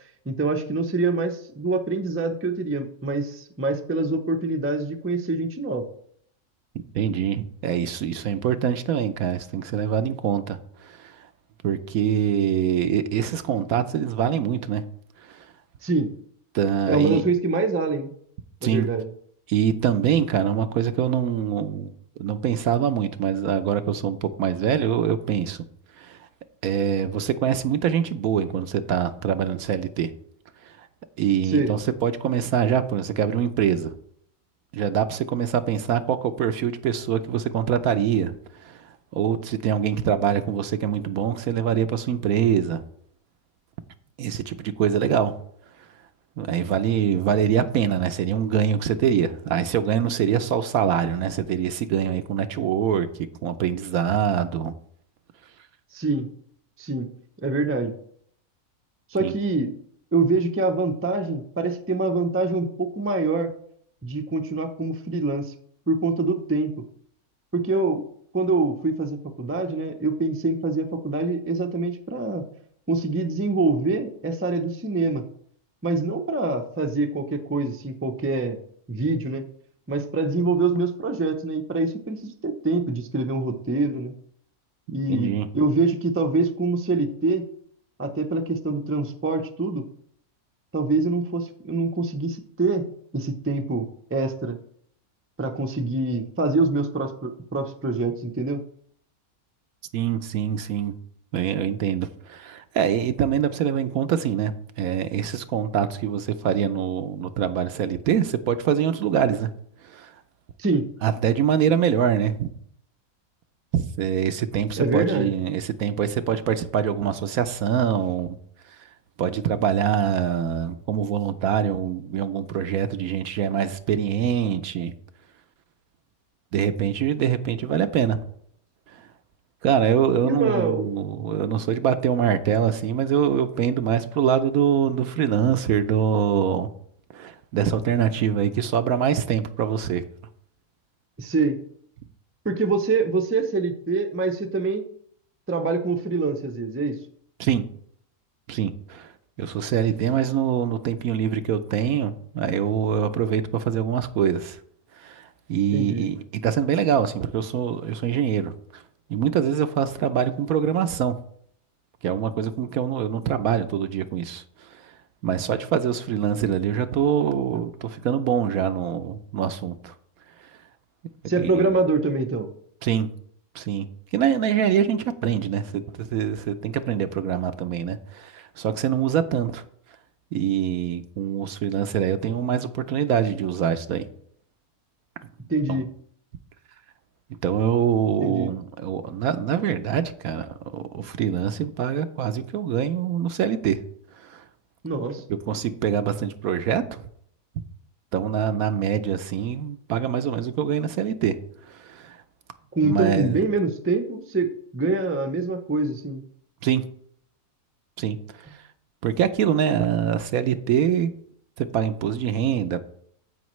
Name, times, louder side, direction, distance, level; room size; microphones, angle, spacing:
voice 1, 0.3-5.9 15.8-16.1 16.9-18.1 18.6-19.1 31.5-31.7 55.9-56.3 56.8-57.1 57.4-58.0 59.1-59.8 60.1-63.5 64.0-65.5 65.9-66.7 67.5-68.0 68.3-72.5 72.9-75.2 75.8-78.6 78.9-79.4 79.9-84.1 84.9-87.5 88.0-89.8 90.7-94.6 95.4-98.6 110.6-110.9 114.8-115.3 130.2-130.9 141.2-141.6 142.4-144.9 145.5-147.0 155.7-156.1 171.3-172.5 185.5-185.9 188.2-188.5 194.8-195.2 202.7-206.2, right 3 dB, 15° right, 0.4 m, -25 dB
voice 2, 6.9-11.1 11.6-14.8 15.3-15.5 16.5-17.2 18.6-18.9 19.5-25.6 26.0-26.2 26.6-30.1 31.2-34.0 34.7-38.3 38.6-38.8 39.1-42.8 44.2-45.3 46.4-53.1 53.4-54.7 59.2-59.3 85.1-85.5 99.9-100.9 101.3-109.5 109.9-110.1 111.0-112.5 113.7-118.4 119.2-124.9 126.5-128.2 129.6-136.7 137.1-140.0 147.4-147.6 148.5-149.1 149.4-154.6 155.0-158.8 159.1-161.1 162.0-164.4 165.2-169.9 171.4-171.6 172.8-173.1 173.5-173.9 174.1-179.6 180.3-184.1 185.7-185.8 187.4-193.8 194.3-194.4 195.5-197.0 198.1-201.3 201.7-202.2 202.8-203.4 206.6-206.8 208.0-208.2 209.0-211.1 211.6-212.8, right 9 dB, 75° right, 1.1 m, -24 dB
15.0 x 5.2 x 3.1 m
omnidirectional pair, 1.6 m